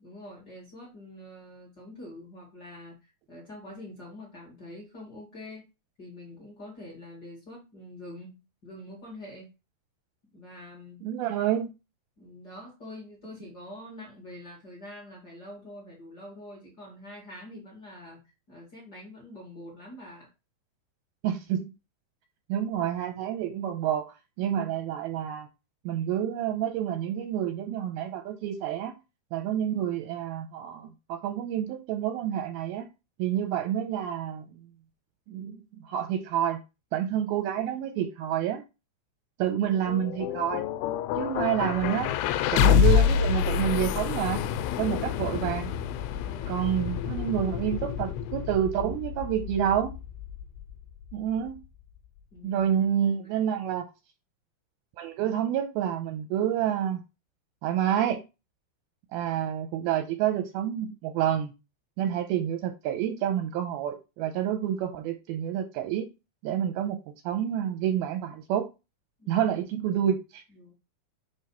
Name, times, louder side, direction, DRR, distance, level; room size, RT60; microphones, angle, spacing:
voice 1, 0.0-5.6 6.0-9.5 10.3-11.0 12.2-18.2 18.5-20.3 46.1-46.7 52.3-52.7 53.1-53.8 69.2-69.5 70.5-70.7, left 1 dB, 35° left, -3 dB, 1.8 m, -45 dB
voice 2, 11.0-11.7 21.2-21.6 22.5-25.5 25.9-28.9 29.3-32.9 33.2-34.5 35.3-36.6 36.9-38.6 39.4-40.6 41.2-42.1 42.5-44.4 44.8-45.7 46.5-49.9 51.1-51.6 52.4-53.9 55.0-57.0 57.6-58.2 59.1-61.5 62.0-66.1 66.4-67.0 67.3-68.7 69.3-70.4, right 10 dB, 80° right, 6 dB, 2.3 m, -28 dB
sound 1, 39.6-51.7, left 9 dB, 85° left, 2.8 m, -27 dB
6.6 x 3.4 x 5.6 m, 0.27 s
omnidirectional pair, 4.8 m